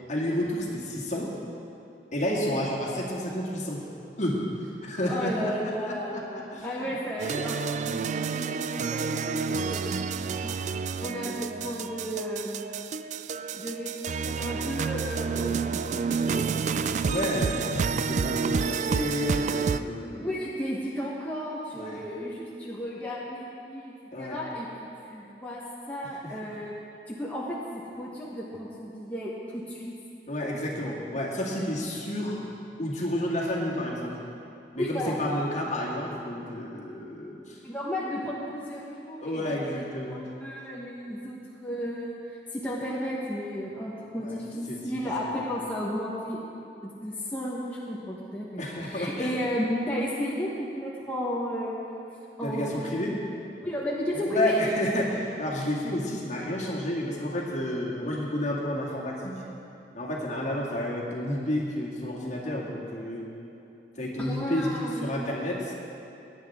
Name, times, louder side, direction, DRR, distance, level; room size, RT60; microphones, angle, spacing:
voice 1, 0.1-1.3 2.1-3.8 4.2-4.4 4.8-5.3 5.9-6.9 17.1-20.3 21.7-22.0 24.1-24.4 26.0-26.4 30.3-32.4 32.8-34.2 34.7-37.6 39.2-40.3 44.1-44.4 44.7-44.8 48.6-49.4 52.4-53.2 54.1-59.3 59.9-63.3 64.0-65.7, left 1 dB, 45° left, -4 dB, 2.1 m, -30 dB
voice 2, 5.1-8.0 8.3-9.8 10.4-10.5 11.0-12.7 13.5-17.0 20.2-25.6 25.9-26.7 27.1-27.6 28.0-29.9 34.8-35.1 37.6-46.4 46.8-51.8 52.4-53.0 53.6-54.6 64.2-65.2, equal, 10° left, -6 dB, 1.1 m, -33 dB
sound 1, 7.2-19.8, right 5 dB, 40° right, 0.3 m, -29 dB
17.0 x 10.0 x 3.6 m, 2.8 s
head